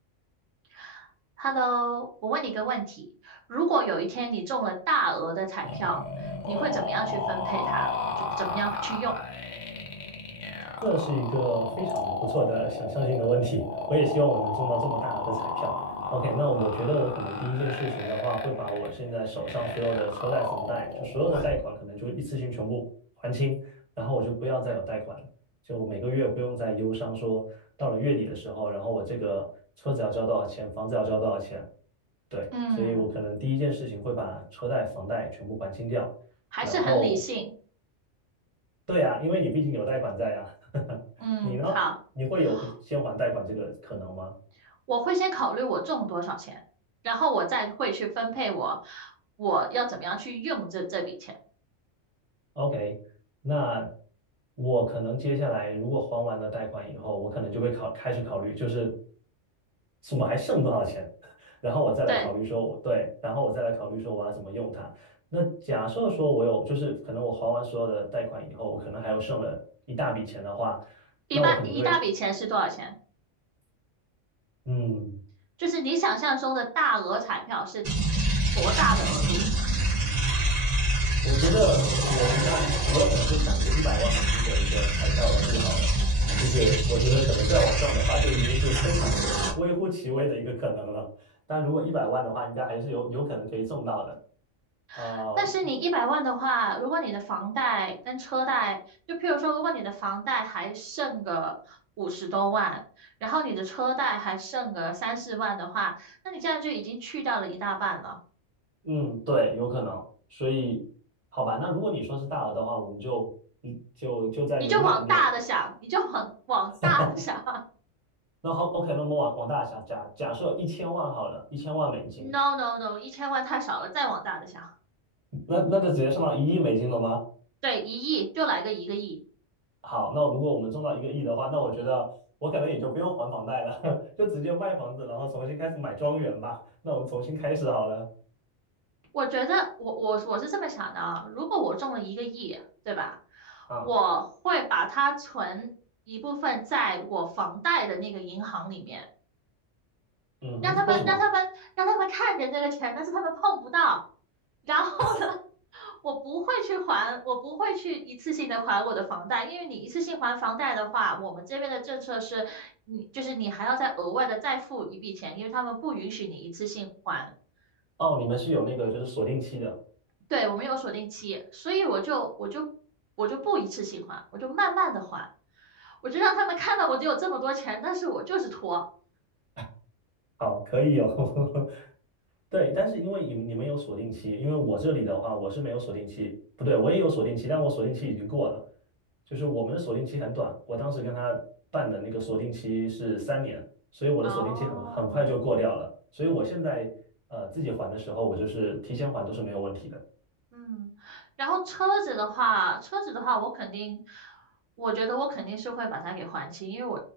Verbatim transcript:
Hello，我问你一个问题：如果有一天你中了大额的彩票，你会怎么样去分配它？就怎么样去用？这是一个非常不错的想象性的问题，我也希望我能中到这么大额的彩票。OK，那我觉得我可能第一件事情的话，会把我现在手上所有的车贷、房贷，就所有的贷款，可能就一次性全部还清，然后我就不要再有贷款了，就每个月不用再忧伤说到了月底的时候，然后我这个车子要交多少钱，房子要交多少钱。对，所以我嗯，可能第一件事情会把车贷、房贷全部还清掉，然还是很理后性。对啊，因为你毕竟有贷款在啊。你嗯，呢？好，你会有先还贷款这个可能吗？我会先考虑我中多少钱，然后我再会去分配我我要怎么样去用这这笔钱。OK，那我可能接下来如果还完了贷款以后，我可能就会考开始考虑，就是我们还剩多少钱，然后我再来考对，虑说我对，然后我再来考虑说我要怎么用它。那假设说我有，就是可能我还完所有的贷款以后，我可能还有剩了一大笔钱的话，一那我可能就会，般一大笔钱是多少钱？嗯，就是你想象中的大额彩票是多大的额度？我觉得我应该，我可能就想着一百万美金的一个彩票额度好了。就是我觉得可能再往上的话，就已经是非常微乎其微的一个可能了。但如果一百万的话，应该还是有有可能可以中到的。呃，但是你一百万的话，如果你的房贷跟车贷，就譬如说，如果你的房贷还剩个五十多万，然后你的车贷还剩个三四万的话，那你这样就已经去掉了一大半了。嗯，对，有可能。所以，好吧，那如果你说是大额的话，我们就嗯就就再你就往大留一点点。的想，你就很往大的想。那好，OK，那我们往往大想，假假设一千万好了，一千万美金，No no no，一千万太少了，再往大的想。那那就直接上到一亿美金了吗？对，一亿就来个一个亿。好，那如果我们中到一个亿的话，那我觉得我可能也就不用还房贷了，就直接卖房子，然后重新开始买庄园吧。那我们重新开始好了。我觉得我我我是这么想的啊，如果我中了一个亿，对吧？啊，我会把它存一部分在我房贷的那个银行里面，嗯哼，让他们让他为什么？们让他们看见这个钱，但是他们碰不到。然后呢，我不会去还，我不会去一次性的还我的房贷，因为你一次性还房贷的话，我们这边的政策是，你就是你还要再额外的再付一笔钱，因为他们不允许你一次性还。哦，你们是有那个就是锁定期的。对，我们有锁定期，所以我就我就我就不一次性还，我就慢慢的还，我就让他们看到我只有这么多钱，但是我就是拖。好，可以哦。对，但是因为你你们有锁定期，因为我这里的话我是没有锁定期，不对，我也有锁定期，但我锁定期已经过了。就是我们的锁定期很短，我当时跟他办的那个锁定期是三年，所以我的锁定期很很快就过掉了。所以我现在呃自己还的时候，我就是提前还都是没有问题的。嗯，然后车子的话，车子的话，我肯定，我觉得我肯定是会把它给还清，因为我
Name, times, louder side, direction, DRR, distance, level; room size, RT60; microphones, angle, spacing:
voice 1, 0.7-1.1 1.4-9.2 32.5-33.1 36.5-37.4 41.2-41.9 42.5-42.7 44.9-46.5 47.0-49.1 49.4-51.3 62.1-62.3 71.3-72.9 75.6-77.8 78.5-79.5 94.9-98.8 99.2-108.2 114.6-117.6 122.2-124.7 127.6-129.2 139.1-145.7 146.1-149.0 150.6-154.0 154.6-155.3 155.7-167.3 170.3-172.6 173.2-175.3 175.8-178.8 194.2-195.2 200.5-204.4 204.8-207.0, right 4 dB, 80° right, 2 dB, 1.0 m, -29 dB
sound 1, 5.6-21.6, left 4 dB, 60° left, 0.4 m, -33 dB
voice 2, 10.8-13.6 13.9-15.8 16.1-22.8 23.2-23.6 24.0-25.2 25.7-27.4 27.8-29.5 29.8-31.6 32.3-32.4 32.8-36.1 36.6-37.2 38.9-41.0 41.4-41.8 42.2-44.3 52.5-52.9 53.4-53.9 54.6-58.9 60.0-69.6 69.9-70.8 71.3-71.9 74.6-75.1 81.2-85.9 86.4-89.3 89.5-91.1 91.5-94.1 94.9-95.5 108.8-110.0 110.3-110.8 111.3-113.3 113.6-115.2 118.4-122.3 125.5-127.2 129.8-132.1 132.4-138.1 143.7-143.9 150.4-151.2 155.0-155.2 168.0-169.7 180.4-181.9 182.5-186.3 186.6-188.6 189.3-191.4 191.7-193.6 193.9-195.9 196.1-196.9 197.3-199.9, right 1 dB, 25° right, -4 dB, 1.2 m, -28 dB
sound 2, 77.8-89.5, right 2 dB, 50° right, 0.4 m, -25 dB
2.5 x 2.4 x 2.5 m, 0.42 s
omnidirectional pair, 1.3 m